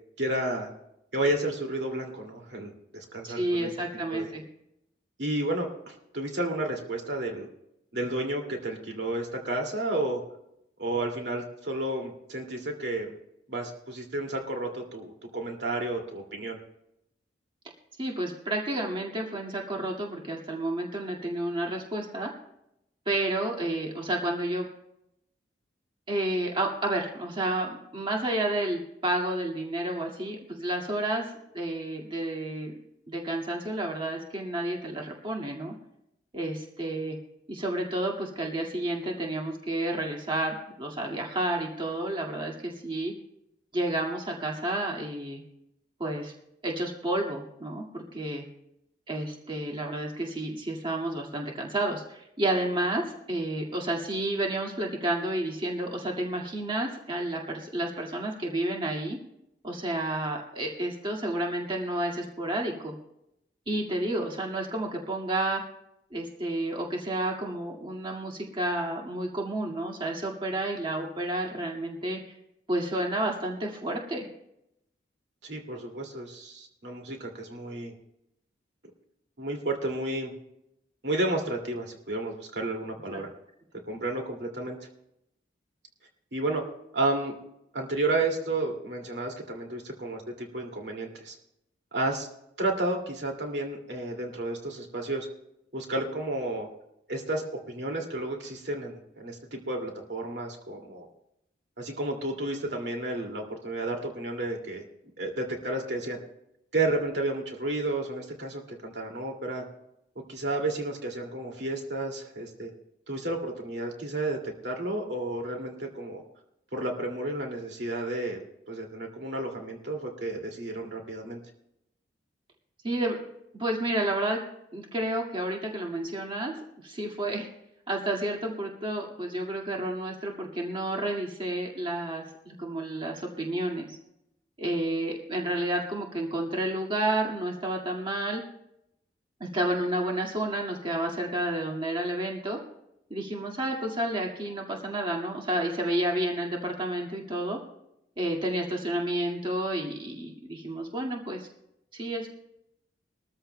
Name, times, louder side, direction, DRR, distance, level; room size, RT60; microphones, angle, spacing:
voice 1, 0.2-0.7 1.1-3.7 4.1-4.3 5.2-7.5 7.9-10.2 10.8-13.1 13.5-16.6 75.4-77.9 79.4-80.3 81.0-83.3 83.9-84.9 86.3-86.6 86.9-87.3 87.7-91.4 91.9-92.3 92.6-95.3 95.7-96.7 97.1-101.1 101.8-104.8 105.2-106.2 106.7-109.6 110.3-112.7 113.1-116.2 116.7-118.4 118.7-121.4, right 2 dB, 70° right, 1 dB, 2.4 m, -31 dB
voice 2, 3.2-4.4 18.0-22.3 23.1-24.7 26.1-32.7 33.1-35.7 36.3-37.2 37.5-43.1 43.7-45.4 46.0-46.3 46.6-47.8 48.1-48.4 49.1-53.0 53.3-59.2 59.6-62.9 63.7-65.6 66.1-72.2 72.7-74.3 83.1-83.2 122.8-123.2 123.5-124.4 124.7-126.5 126.8-127.5 127.9-134.0 134.6-138.4 139.4-142.6 143.1-147.6 148.2-151.5 151.9-152.3, right 1 dB, 30° right, 0 dB, 2.0 m, -30 dB
22.5 x 14.0 x 2.2 m, 0.81 s
head